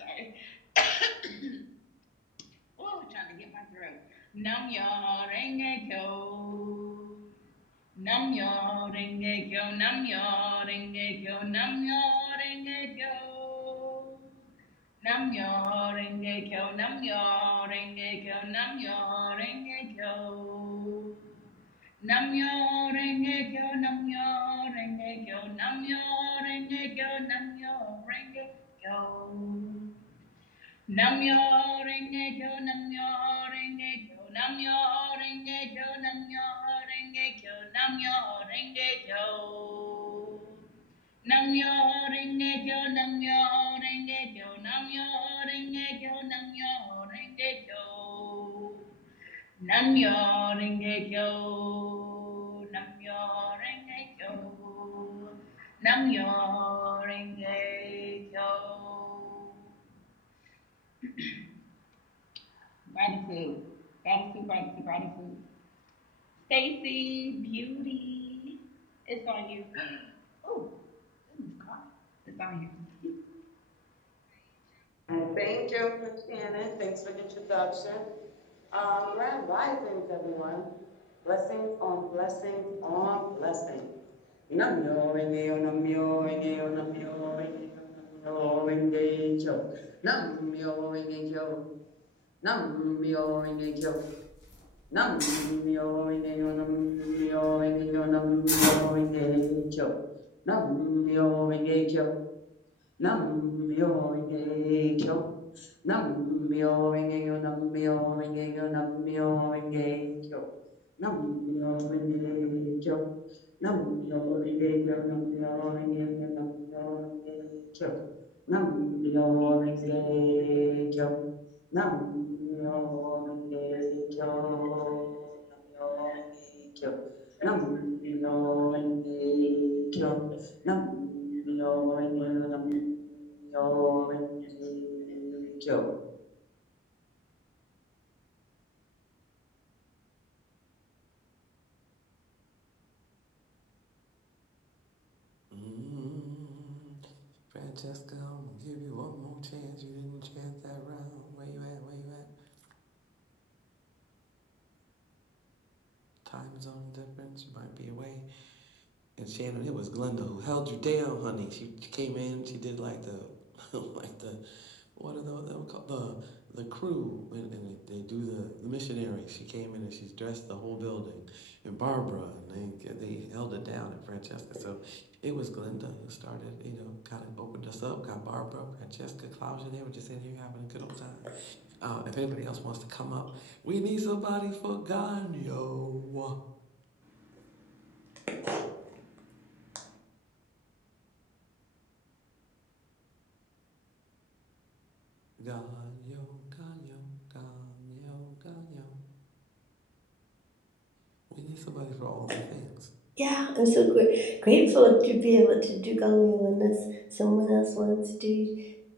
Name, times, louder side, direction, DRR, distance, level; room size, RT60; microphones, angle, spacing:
voice 1, 0.0-1.6 2.8-7.2 8.0-14.2 15.0-21.5 22.0-28.5 28.8-29.9 30.6-40.6 41.2-48.9 49.2-59.7 61.2-61.5 62.9-63.6 64.0-65.4 66.5-68.5 69.1-70.1 70.4-70.7 71.3-71.8 72.3-73.2, left 3 dB, 45° left, 7 dB, 0.4 m, -31 dB
voice 2, 75.1-78.1 78.7-80.7 81.2-83.9 84.5-89.6 90.0-91.6 92.4-94.0 94.9-99.9 100.5-102.1 103.0-110.4 111.0-113.0 113.6-117.9 118.5-121.1 121.7-125.4 125.7-126.9 127.4-130.2 130.6-135.9, left 2 dB, 85° left, 3 dB, 0.7 m, -30 dB
sound 1, 93.4-94.6 94.9-95.5 96.1-99.7, left 2 dB, 65° left, 1.3 m, -32 dB
voice 3, 145.5-147.1 147.5-152.3 156.3-158.8 159.2-181.6 181.8-186.4 195.4-199.0 201.3-202.9, right 3 dB, 70° right, 8 dB, 0.4 m, -38 dB
voice 4, 203.2-206.8 207.1-208.7, equal, 10° right, 1 dB, 0.5 m, -23 dB
5.2 x 3.1 x 2.7 m, 0.85 s
head